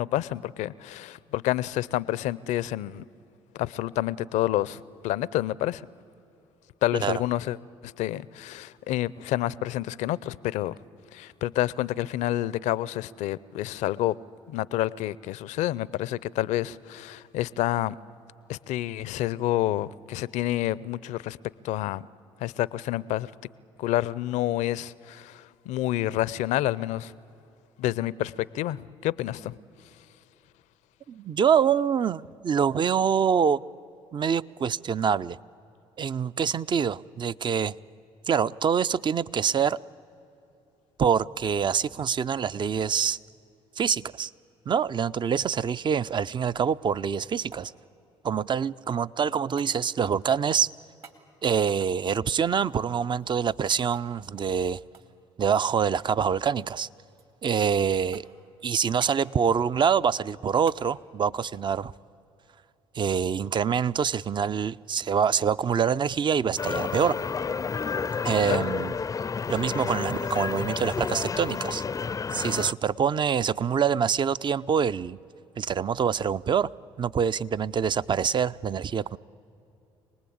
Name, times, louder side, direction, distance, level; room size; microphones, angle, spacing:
voice 1, 0.0-3.0 3.5-5.8 6.8-7.6 7.8-10.8 11.1-14.2 14.5-18.0 18.5-21.4 21.6-22.0 22.4-23.3 23.8-27.1 27.8-29.6 68.5-68.7, left 14 dB, 75° left, 0.6 m, -28 dB
voice 2, 31.1-33.6 34.1-35.4 36.0-37.7 38.3-39.8 41.0-43.2 43.8-44.3 44.7-47.7 48.2-50.7 51.4-54.8 55.4-56.9 57.4-58.3 58.6-61.9 62.9-67.2 68.2-68.9 69.5-71.8 72.3-75.2 75.6-76.7 77.0-79.2, right 7 dB, 40° right, 0.5 m, -25 dB
sound 1, 47.1-49.0 49.6-49.8 51.0-51.2 51.7-53.7 53.9-54.1 54.4-54.6 54.9-55.9 56.1-56.7 57.2-57.7 58.1-58.5 59.0-59.2 60.7-60.9 63.2-63.3, right 6 dB, 55° right, 2.5 m, -51 dB
Century Square Shanghai at Night, 66.6-72.7, left 5 dB, 25° left, 0.5 m, -30 dB
26.5 x 19.0 x 8.7 m
supercardioid pair, 60°, 12 cm